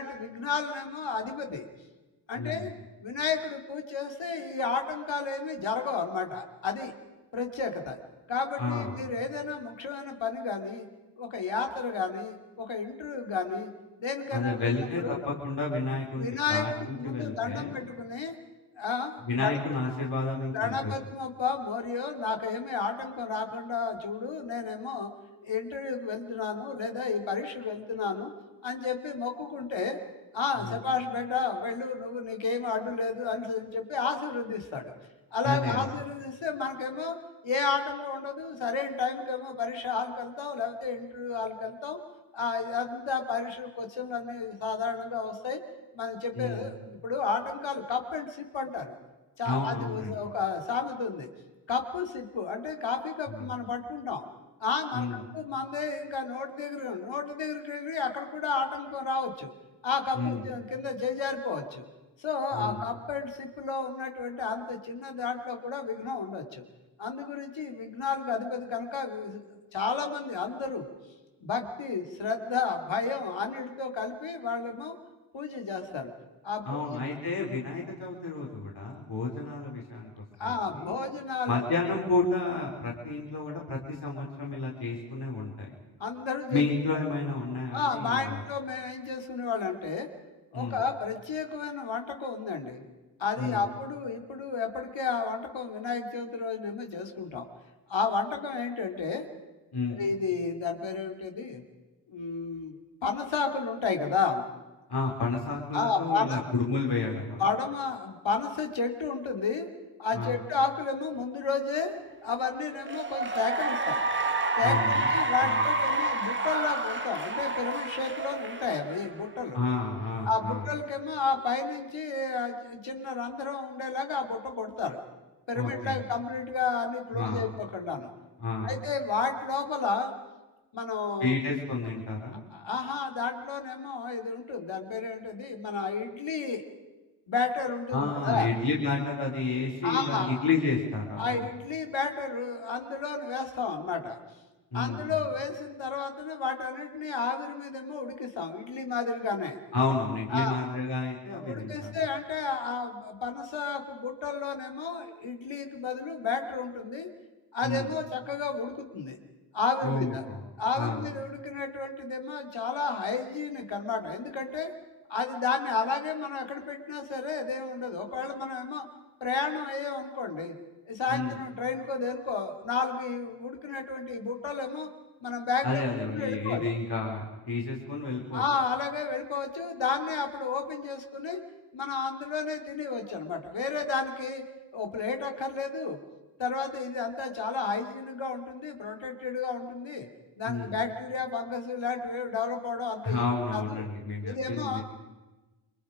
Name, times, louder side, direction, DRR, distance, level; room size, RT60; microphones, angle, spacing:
voice 1, 0.0-1.6 2.3-2.7 3.0-6.9 7.3-8.0 8.3-10.9 11.2-13.7 14.0-15.2 16.2-18.3 18.8-19.5 20.5-25.1 25.4-28.3 28.6-30.0 30.3-34.9 35.3-37.2 37.4-42.0 42.3-45.6 45.9-48.9 49.4-51.3 51.7-54.2 54.6-59.5 59.8-61.8 62.2-66.6 67.0-69.4 69.7-70.9 71.4-74.9 75.3-76.1 76.4-77.0 80.4-81.7 86.0-86.6 87.7-90.1 90.5-92.8 93.2-97.5 97.9-99.3 99.9-101.6 102.1-102.8 103.0-104.4 105.7-106.4 107.4-109.7 110.0-114.0 114.5-119.6 120.2-125.0 125.5-128.1 128.6-130.1 130.7-131.4 132.5-136.6 137.3-138.5 139.8-140.5 141.2-144.2 144.7-149.6 150.3-150.6 151.3-157.1 157.5-159.2 159.5-160.2 160.6-164.7 165.1-168.8 169.2-170.5 170.9-174.9 175.2-175.8 176.1-176.6 178.3-181.4 181.7-184.4 184.7-186.0 186.4-190.1 190.4-193.3 193.5-193.9 194.2-194.8, left 5 dB, 75° left, 4 dB, 2.9 m, -32 dB
voice 2, 2.4-2.7 8.6-9.0 14.3-15.2 15.4-17.7 19.3-21.0 30.6-30.8 35.4-35.9 46.3-46.6 49.4-50.2 53.3-53.5 54.9-55.2 60.1-60.4 62.5-62.8 76.6-80.1 80.4-80.9 81.5-85.7 86.5-88.4 90.5-90.8 93.4-93.6 99.7-100.0 104.9-107.5 110.1-110.4 114.6-115.1 115.4-115.6 119.5-120.6 125.5-126.0 127.1-127.5 128.4-128.7 131.2-132.4 137.9-141.4 144.7-145.2 149.7-152.0 157.6-157.9 159.8-160.4 160.8-161.0 171.1-171.4 175.6-178.4 190.4-190.8 193.0-194.8, left 3 dB, 55° left, -3 dB, 4.6 m, -31 dB
Cheering / Applause, 112.7-119.4, right 2 dB, 25° right, 1.6 m, -29 dB
29.5 x 23.5 x 5.1 m, 1.1 s
cardioid pair, 50°, 46 cm